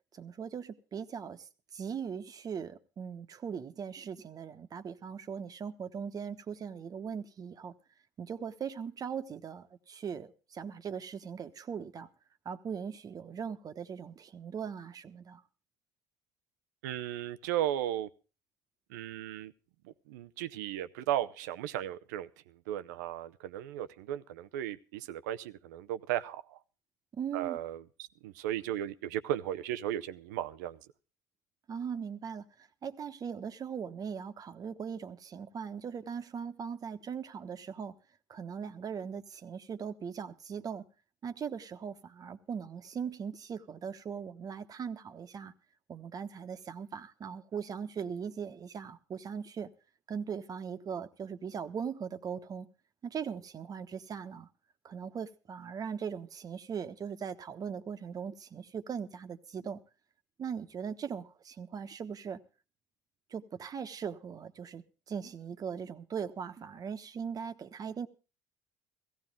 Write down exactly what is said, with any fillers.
怎么说，就是比较急于去嗯处理一件事情的人。打比方说，你生活中间出现了一个问题以后，你就会非常着急的去想把这个事情给处理掉，而不允许有任何的这种停顿啊什么的。嗯，就嗯，不嗯，具体也不知道想不想有这种停顿哈，可能有停顿，可能对彼此的关系的可能都不太好，嗯。呃，嗯所以就有有些困惑，有些时候有些迷茫这样子。啊，明白了。哎，但是有的时候我们也要考虑过一种情况，就是当双方在争吵的时候，可能两个人的情绪都比较激动，那这个时候反而不能心平气和的说，我们来探讨一下我们刚才的想法，然后互相去理解一下，互相去跟对方一个就是比较温和的沟通。那这种情况之下呢，可能会反而让这种情绪，就是在讨论的过程中情绪更加的激动。那你觉得这种情况是不是就不太适合，就是进行一个这种对话，反而是应该给他一定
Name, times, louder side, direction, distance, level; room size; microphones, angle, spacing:
voice 1, 0.1-7.7 8.2-12.1 12.4-15.4 27.1-27.6 31.7-38.0 38.3-40.9 41.2-45.5 45.9-49.7 50.1-52.7 53.0-54.5 54.8-59.8 60.4-62.4 63.3-68.1, right 7 dB, 40° right, 1.2 m, -39 dB
voice 2, 16.8-18.1 18.9-19.5 19.8-22.3 22.7-26.6 27.3-30.8, right 12 dB, 85° right, 0.6 m, -35 dB
16.5 x 15.0 x 3.6 m
hypercardioid pair, 70°, 9 cm